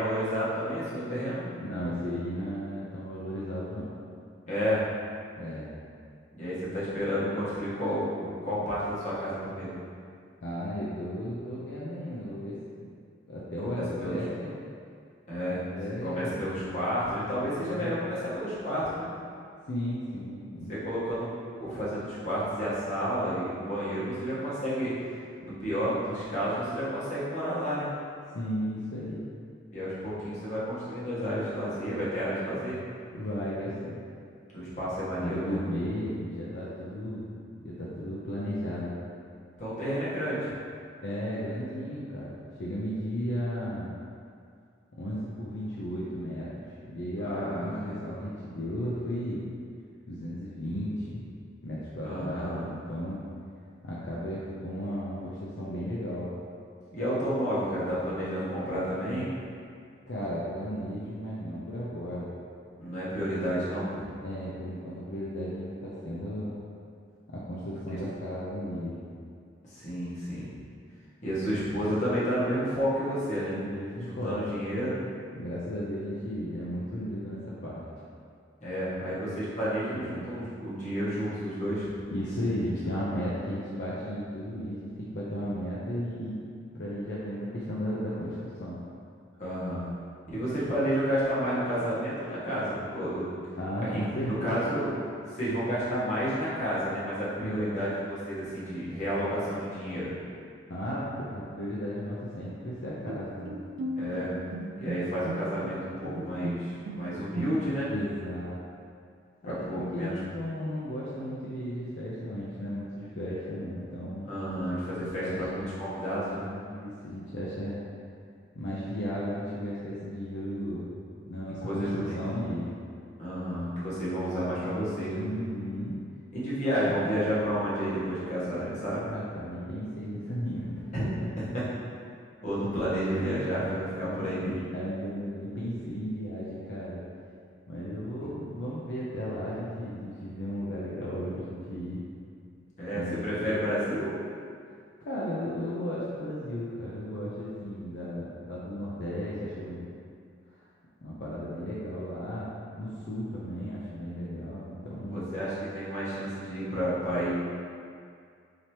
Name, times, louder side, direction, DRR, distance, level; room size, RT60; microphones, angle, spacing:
voice 1, 0.0-1.4 4.5-4.9 6.3-9.8 13.6-13.7 14.0-14.2 15.3-15.6 16.0-19.1 20.7-21.3 21.6-24.9 25.4-27.9 29.7-32.8 34.5-35.6 39.6-40.5 47.2-48.2 52.0-52.7 56.9-59.4 62.8-64.0 69.6-70.5 71.2-73.6 73.9-75.0 78.6-81.9 89.4-89.9 90.3-93.3 93.8-94.0 94.4-94.9 95.3-100.1 104.0-104.3 104.8-107.9 109.4-110.1 114.3-116.5 121.6-121.9 123.2-125.2 126.3-129.1 130.9-131.2 131.5-131.6 132.4-134.6 138.2-138.3 142.8-144.1 155.1-157.3, equal, 40° left, -10 dB, 1.3 m, -31 dB
voice 2, 1.6-3.9 5.3-5.7 10.4-12.9 13.3-14.5 15.5-16.4 17.4-17.9 19.7-20.7 28.3-29.2 33.1-34.0 35.2-37.3 37.5-39.0 41.0-42.3 42.6-43.9 44.9-49.4 50.1-51.2 51.6-53.2 53.8-56.3 60.1-62.3 63.9-66.5 67.3-69.0 73.5-74.4 75.3-77.9 79.9-80.2 82.1-86.4 86.7-88.3 88.6-88.8 93.6-94.8 97.4-97.9 100.7-103.6 107.3-107.4 107.9-108.6 109.4-109.5 109.9-114.3 114.9-115.4 116.5-117.8 118.5-120.8 121.2-122.7 125.1-125.9 128.8-130.9 134.0-137.0 137.7-142.0 142.9-143.6 145.0-149.8 150.5-150.6 151.0-155.3, equal, 70° left, -7 dB, 0.6 m, -35 dB
Bowed string instrument, 103.1-107.9, right 1 dB, 70° right, 0.4 m, -37 dB
5.0 x 2.9 x 3.0 m, 2.2 s
head